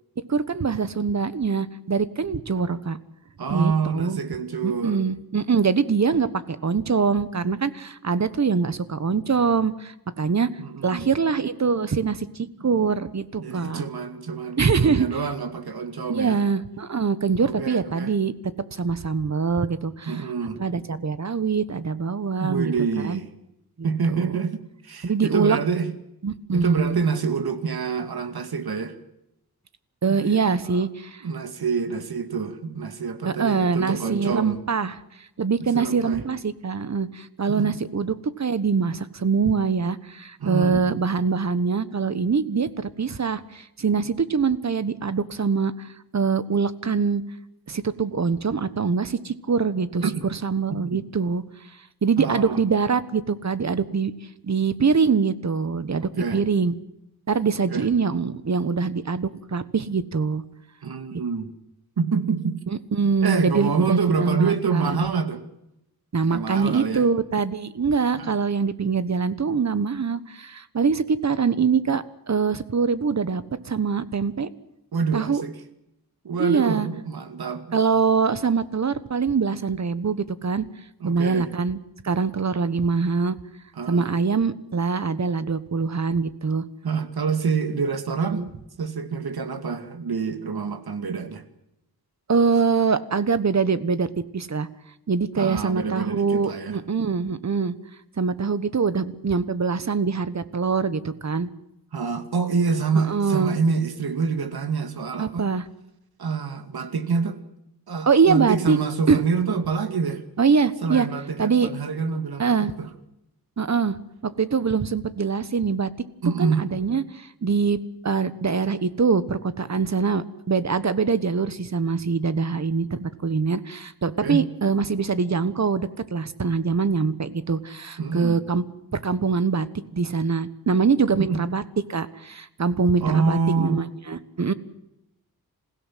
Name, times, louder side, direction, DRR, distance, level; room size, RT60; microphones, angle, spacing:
voice 1, 0.3-3.0 3.5-4.2 4.6-10.5 10.8-13.8 14.6-15.1 16.1-18.3 18.7-20.1 20.6-22.7 23.0-23.2 23.8-24.4 25.0-25.6 26.2-27.0 30.0-31.2 33.2-35.0 35.4-45.9 46.1-47.2 47.7-50.0 50.4-51.4 52.0-54.1 54.4-56.7 57.3-60.4 62.9-65.1 66.1-74.5 75.1-75.4 76.4-76.9 77.7-80.6 81.0-81.8 82.0-83.4 83.9-86.6 88.3-88.5 92.3-94.1 94.3-94.7 95.1-97.7 98.2-101.5 102.9-103.6 105.2-105.6 108.1-108.8 109.1-109.2 110.4-111.1 111.4-111.7 112.4-112.7 113.6-114.0 114.2-115.9 116.4-128.6 129.0-129.7 129.9-131.6 131.9-134.5, right 5 dB, 45° right, 14 dB, 1.3 m, -23 dB
voice 2, 3.4-5.0 10.6-11.1 13.4-16.4 17.4-18.1 20.1-20.6 22.4-23.3 23.8-25.9 26.5-29.0 30.1-30.9 31.2-34.6 35.7-36.2 37.5-37.7 40.4-40.8 50.0-50.1 50.8-51.0 52.2-52.6 56.0-56.4 57.7-57.9 60.8-61.5 62.0-62.6 63.2-65.4 66.2-67.1 68.2-68.4 74.9-75.5 76.2-77.7 81.0-81.5 83.8-84.1 86.8-88.5 88.8-91.4 95.4-96.8 101.9-105.5 106.2-107.4 107.9-110.2 110.8-112.9 116.2-116.7 124.2-124.4 128.0-128.4 131.2-131.4 133.0-133.8, right 5 dB, 75° right, 9 dB, 2.4 m, -26 dB
27.5 x 16.5 x 7.6 m, 0.86 s
wide cardioid pair, 130°, 38 cm